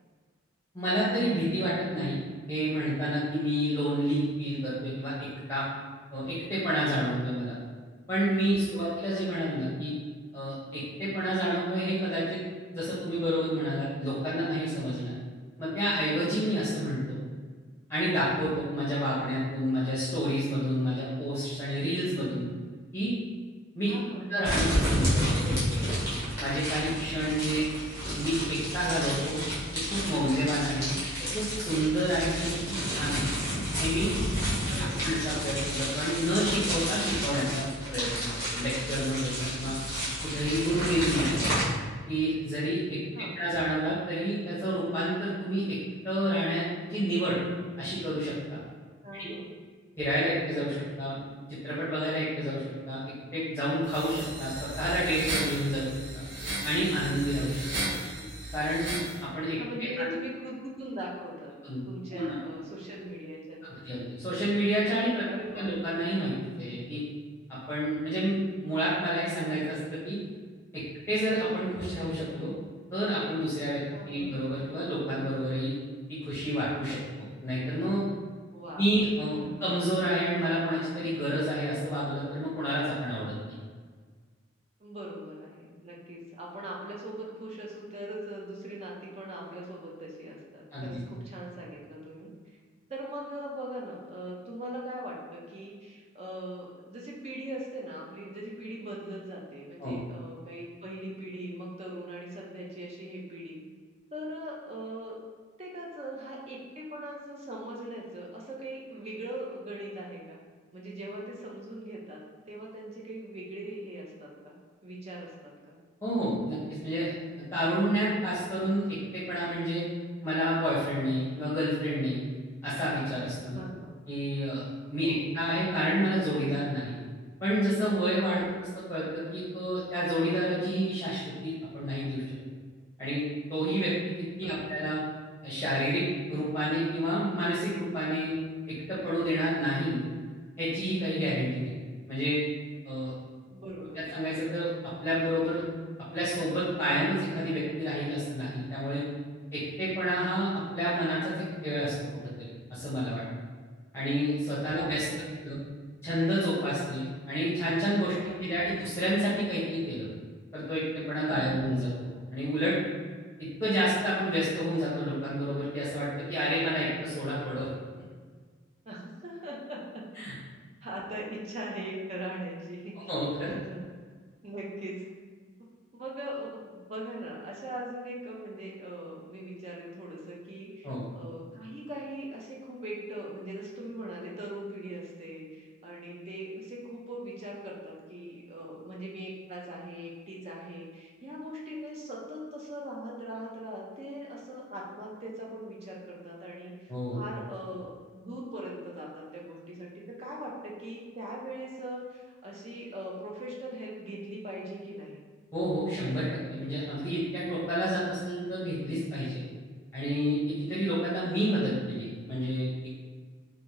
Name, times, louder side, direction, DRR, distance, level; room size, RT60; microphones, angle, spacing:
voice 1, 0.7-2.2 2.5-5.7 6.1-7.6 8.1-9.9 10.3-12.4 12.7-15.1 15.6-17.2 17.9-22.5 22.9-23.1 23.7-23.9 24.3-25.8 26.4-27.7 28.1-29.4 29.9-33.3 33.8-34.1 34.7-39.7 40.2-41.4 42.1-43.0 43.3-45.8 46.0-47.4 47.8-48.6 49.1-49.3 50.0-51.2 51.5-56.2 56.6-57.6 58.5-60.2 61.6-61.8 62.1-62.4 63.8-65.3 65.5-67.0 67.5-68.4 68.6-70.2 70.7-72.5 72.9-75.7 76.1-77.0 77.4-78.0 78.8-83.5 90.7-91.0 99.8-100.0 116.0-117.1 117.5-119.8 120.2-122.2 122.6-123.6 124.1-124.6 124.9-126.9 127.4-132.3 133.0-133.2 133.5-133.9 134.4-135.0 135.4-138.3 138.9-140.0 140.6-141.7 142.1-142.4 142.8-143.1 143.9-144.7 145.0-145.6 146.1-149.0 149.5-151.9 152.2-153.2 153.9-155.1 155.4-155.6 156.0-160.1 160.5-162.7 163.6-167.7 170.1-170.3 173.1-173.5 180.8-181.0 196.9-197.2 205.5-209.4 209.9-212.9, equal, 15° left, -10 dB, 0.8 m, -30 dB
voice 2, 23.9-24.4 30.7-31.1 34.7-35.1 43.1-43.7 49.0-49.5 57.7-58.3 59.6-61.5 61.9-63.9 65.3-65.7 73.9-74.4 78.5-78.9 79.4-79.5 84.8-92.3 92.9-103.6 104.1-105.2 105.6-110.4 110.7-114.5 114.8-115.8 123.5-124.0 125.0-125.3 128.4-128.6 134.4-134.7 143.5-144.1 154.6-155.6 158.2-158.8 161.3-161.7 168.9-170.1 170.8-173.1 173.5-173.8 174.4-175.1 175.9-205.2, right 1 dB, 35° right, -3 dB, 0.6 m, -41 dB
sound 1, 24.4-41.6, equal, 15° right, 1.2 m, -31 dB
sound 2, 53.9-59.2, right 1 dB, 65° right, 0.8 m, -35 dB
3.4 x 2.6 x 3.1 m, 1.5 s
head